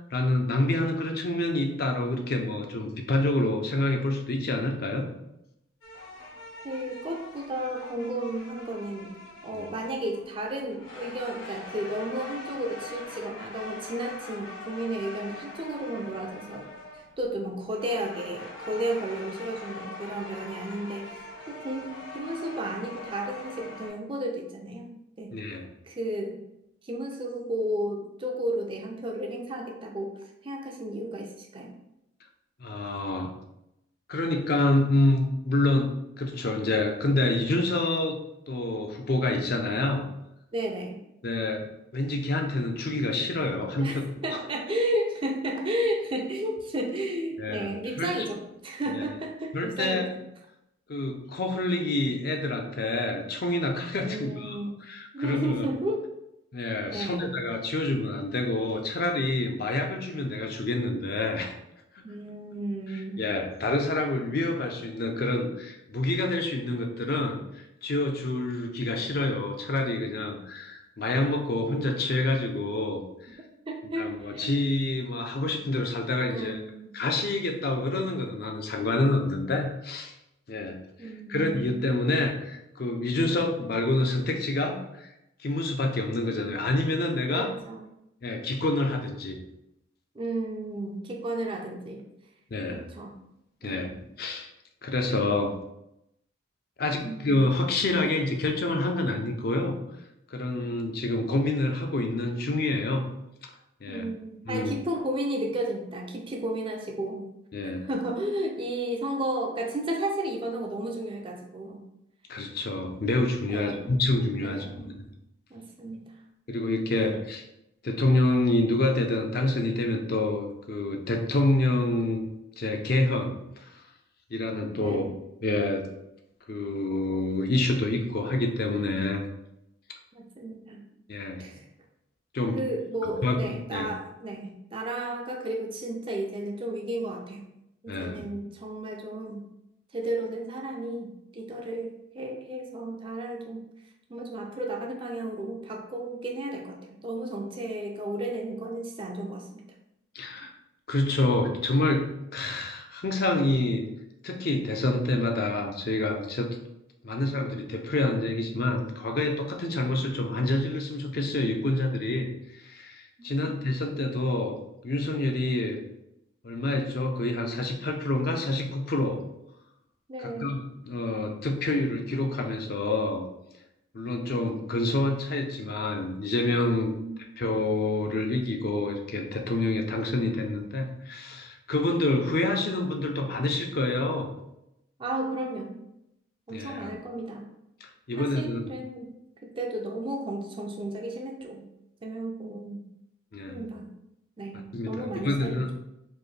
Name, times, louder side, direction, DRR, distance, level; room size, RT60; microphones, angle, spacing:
voice 1, 0.1-5.1 9.5-9.7 25.3-25.7 32.6-33.3 34.1-35.9 36.2-38.2 38.5-40.1 41.2-44.0 44.3-44.4 47.4-48.1 48.9-49.0 49.5-50.0 50.9-54.6 54.9-55.7 56.5-61.5 62.0-62.1 63.2-73.0 73.3-73.4 74.0-76.6 76.9-80.1 80.5-80.8 81.3-85.1 85.4-87.5 88.2-89.4 92.5-92.8 93.6-94.5 94.8-95.6 96.8-99.8 100.3-103.0 103.8-104.1 104.5-104.7 107.5-107.9 112.3-115.0 116.5-117.4 117.8-122.2 122.6-123.7 124.3-125.1 125.4-125.9 126.5-129.2 131.1-131.4 132.3-132.6 133.1-133.9 137.9-138.2 150.1-150.5 150.9-153.8 154.2-156.5 157.0-162.3 162.5-164.6 164.8-165.8 166.4-169.2 170.2-170.6 170.9-173.3 173.9-176.9 177.4-184.3 186.5-186.9 187.8-188.8 193.3-193.6 194.7-195.7, left 2 dB, 50° left, 4 dB, 0.5 m, -27 dB
sound 1, 5.8-23.9, left 2 dB, 80° left, 1.2 m, -43 dB
voice 2, 6.6-9.2 9.4-16.7 16.9-21.1 21.5-24.9 25.2-25.4 25.8-26.4 26.8-30.1 30.4-31.7 40.5-41.0 43.8-50.2 54.0-54.8 55.1-56.0 56.9-57.4 62.0-63.2 73.7-74.7 76.3-77.0 81.0-81.8 87.3-87.9 90.1-92.1 92.7-93.2 93.6-93.9 97.0-97.5 100.6-100.8 103.9-107.3 107.8-111.8 113.5-114.0 114.4-115.0 115.5-116.0 116.8-117.2 124.8-125.1 130.1-130.8 131.4-131.6 132.5-137.5 137.8-139.4 139.9-143.6 144.1-149.6 163.4-163.6 170.1-170.5 176.9-177.2 185.0-185.8 186.5-187.5 188.1-189.1 189.4-191.7 192.0-192.8 193.5-193.9 194.4-195.6, right 1 dB, 25° right, 2 dB, 0.4 m, -33 dB
4.4 x 2.5 x 3.2 m, 0.84 s
head